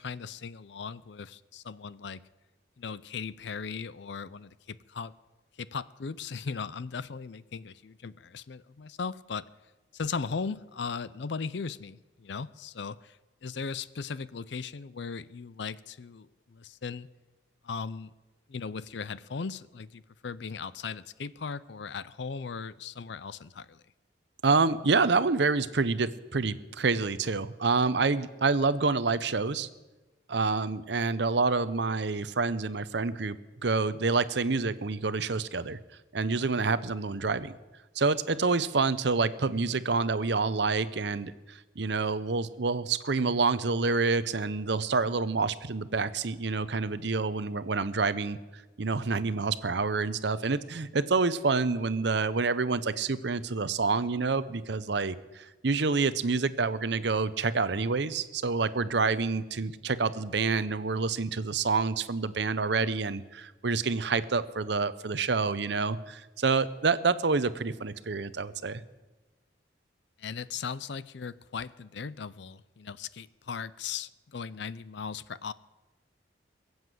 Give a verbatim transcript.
trying to sing along with someone like, you know, Katy Perry or one of the K-pop K-pop groups, you know, I'm definitely making a huge embarrassment of myself. But since I'm home, uh, nobody hears me, you know? So is there a specific location where you like to listen, um, you know, with your headphones? Like, do you prefer being outside at skate park or at home or somewhere else entirely? Um, yeah, that one varies pretty diff- pretty crazily too. Um, I I love going to live shows, um, and a lot of my friends in my friend group go. They like to play music when we go to shows together, and usually when that happens, I'm the one driving. So it's it's always fun to like put music on that we all like, and you know we'll we'll scream along to the lyrics, and they'll start a little mosh pit in the back seat, you know, kind of a deal when we're, when I'm driving, you know, ninety miles per hour and stuff. And it's it's always fun when the when everyone's like super into the song, you know, because like usually it's music that we're gonna go check out anyways. So like we're driving to check out this band and we're listening to the songs from the band already, and we're just getting hyped up for the for the show, you know. So that that's always a pretty fun experience, I would say. And it sounds like you're quite the daredevil, you know, skate parks going ninety miles per hour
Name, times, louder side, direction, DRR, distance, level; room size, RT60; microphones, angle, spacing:
voice 1, 0.0-2.2 2.8-5.1 5.6-9.5 9.9-13.2 13.4-17.1 17.6-18.1 18.5-23.8 70.2-75.5, left 5 dB, 65° left, 17 dB, 0.5 m, -38 dB
voice 2, 24.4-29.7 30.3-35.8 36.1-37.6 38.0-68.8, right 4 dB, 65° right, 14 dB, 0.7 m, -28 dB
22.0 x 8.0 x 7.8 m, 1.1 s
head